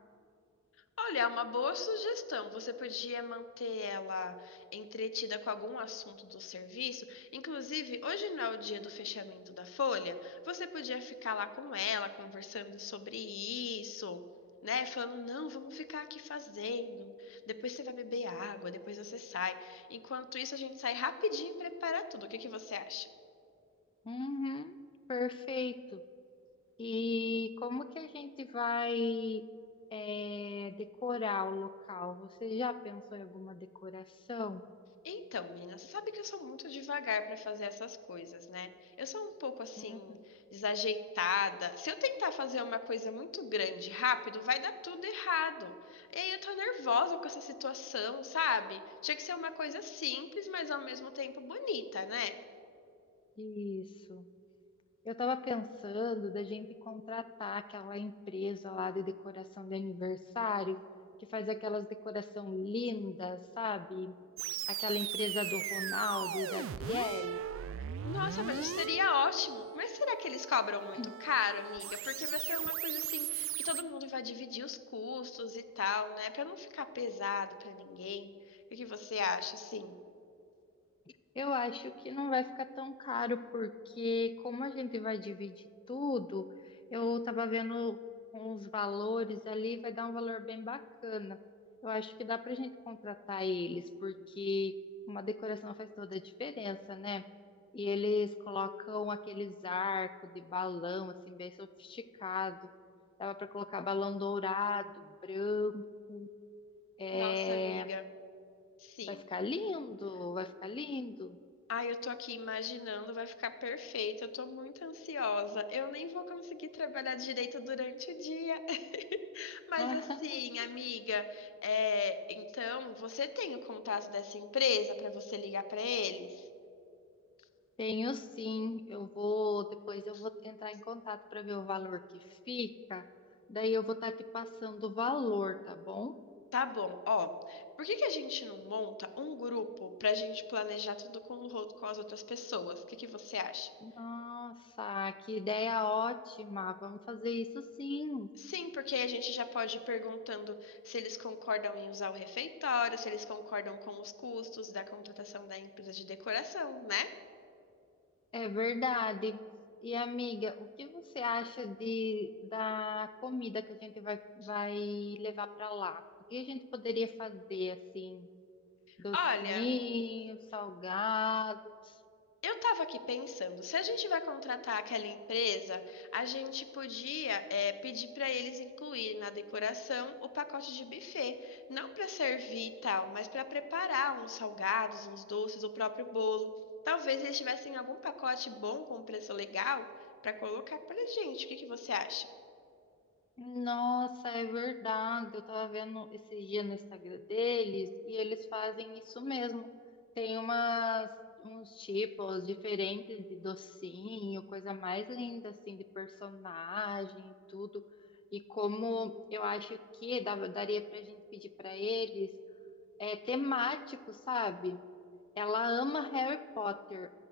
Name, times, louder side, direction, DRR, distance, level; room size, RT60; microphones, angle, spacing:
voice 1, 1.0-14.2 14.6-23.1 35.0-38.7 39.0-40.2 40.5-52.4 68.0-78.3 78.7-80.0 107.1-108.0 108.8-109.3 111.7-126.4 130.1-130.2 136.5-143.7 148.4-157.1 169.1-169.7 172.4-186.5 186.8-189.9 190.2-192.3, left 5 dB, 65° left, 13 dB, 0.6 m, -36 dB
voice 2, 24.1-24.8 25.1-26.0 26.8-29.4 29.9-34.7 39.8-40.2 53.4-54.3 55.0-60.8 61.2-64.1 64.7-67.5 71.0-71.1 81.4-85.5 85.9-88.0 88.3-91.4 91.8-94.7 95.1-97.2 97.7-102.6 103.2-105.8 106.1-106.3 107.0-107.9 109.1-111.4 119.8-120.2 120.6-120.7 127.8-133.1 133.5-136.2 143.8-148.3 158.3-159.4 159.8-166.0 166.3-168.3 169.0-171.9 193.4-199.7 200.2-201.1 201.4-207.9 208.3-212.3 213.0-214.8 215.4-217.1, left 4 dB, 25° left, 15 dB, 0.3 m, -36 dB
sound 1, 64.4-73.8, right 11 dB, 65° right, 0.3 m, -38 dB
13.5 x 8.2 x 6.2 m, 2.5 s
head